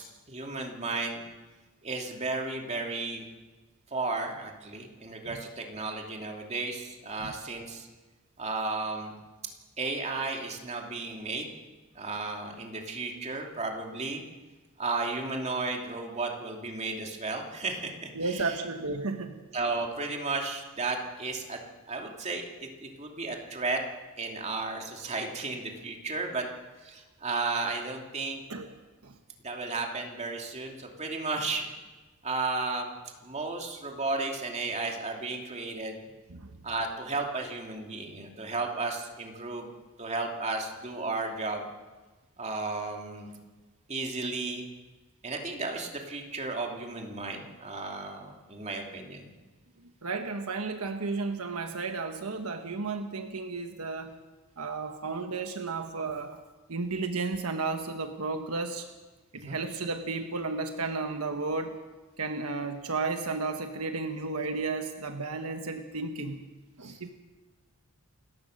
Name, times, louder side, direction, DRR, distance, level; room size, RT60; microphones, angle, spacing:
voice 1, 0.3-1.3 1.8-3.3 3.9-7.9 8.4-9.1 9.8-11.5 11.9-14.2 14.8-18.6 19.5-21.6 21.9-23.8 24.2-26.5 26.8-28.4 29.4-31.7 32.2-32.9 33.2-36.0 36.6-39.7 40.0-41.6 42.4-43.3 43.9-44.7 45.2-49.3 59.4-59.6 66.8-67.0, right 3 dB, 30° right, 2 dB, 2.8 m, -34 dB
voice 2, 18.1-19.4 28.5-28.7 29.0-29.1 36.3-36.6 50.0-54.2 54.6-56.4 56.7-58.9 59.3-61.7 62.2-66.4 66.8-67.1, right 3 dB, 75° right, 6 dB, 1.3 m, -33 dB
28.5 x 14.5 x 6.6 m, 1.2 s
head